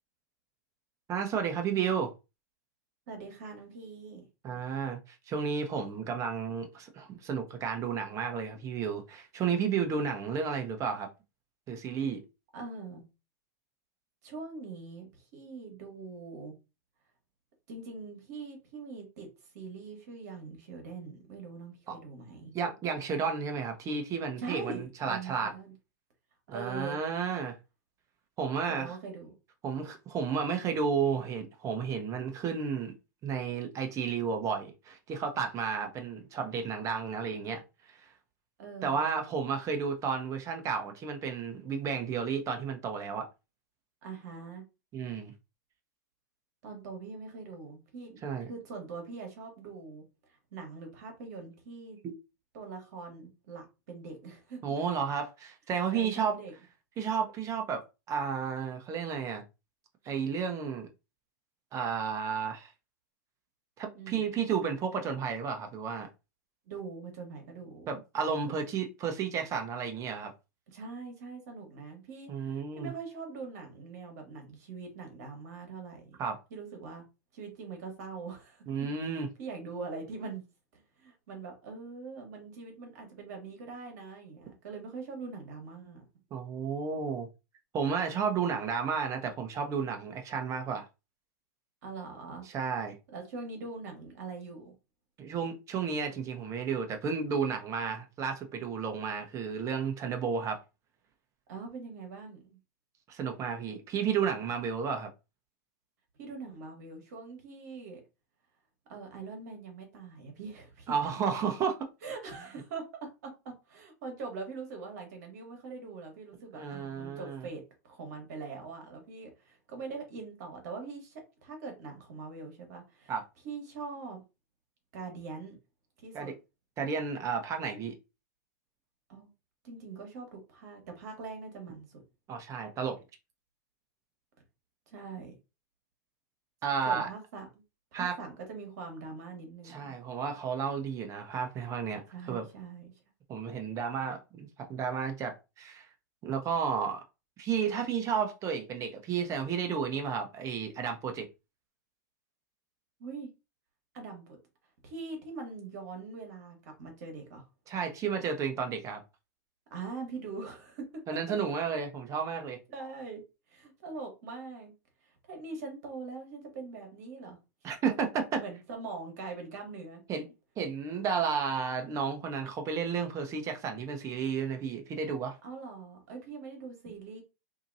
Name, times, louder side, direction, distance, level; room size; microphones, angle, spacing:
voice 1, 1.1-2.1 4.4-11.1 11.7-12.2 21.9-22.0 22.5-25.5 26.5-27.5 28.4-28.9 29.6-32.9 33.2-37.6 37.9-38.0 38.8-43.3 44.9-45.3 48.2-48.5 52.0-52.1 54.6-56.4 57.0-59.4 60.0-60.9 61.7-62.7 63.8-66.1 67.9-70.3 72.3-72.9 76.2-76.4 78.7-79.3 86.3-87.3 87.7-90.9 92.5-93.0 95.2-100.6 103.1-105.1 110.9-111.8 116.5-117.5 123.1-123.2 126.1-126.3 126.8-127.9 132.3-133.0 136.6-137.1 137.9-138.2 139.6-142.0 142.3-142.5 143.3-145.9 146.2-147.0 147.4-151.3 157.7-159.0 161.1-162.6 167.6-168.4 170.1-170.3 170.6-175.4, right 6 dB, 35° right, 0.9 m, -32 dB
voice 2, 3.1-4.2 12.5-13.0 14.2-16.5 17.7-19.3 19.5-22.5 24.4-25.7 26.5-27.0 28.7-29.3 38.6-39.1 44.0-44.6 46.6-48.1 48.5-50.0 50.5-52.0 52.5-54.6 55.9-56.5 63.9-64.2 66.7-67.9 70.7-76.0 76.5-77.0 77.3-80.4 80.7-86.0 91.8-92.4 93.1-94.8 101.5-102.6 106.2-108.0 108.9-111.1 112.0-123.1 123.4-124.2 124.9-125.5 126.0-126.3 129.1-129.3 129.6-132.0 134.9-135.3 136.9-137.6 137.9-140.0 142.1-142.9 153.0-153.3 153.9-154.4 154.8-157.4 159.7-161.0 162.7-163.2 163.5-164.7 165.3-167.4 168.3-170.0 175.4-177.2, right 4 dB, 65° right, 1.4 m, -43 dB
2.8 x 2.8 x 2.6 m
hypercardioid pair, 100°, 10 cm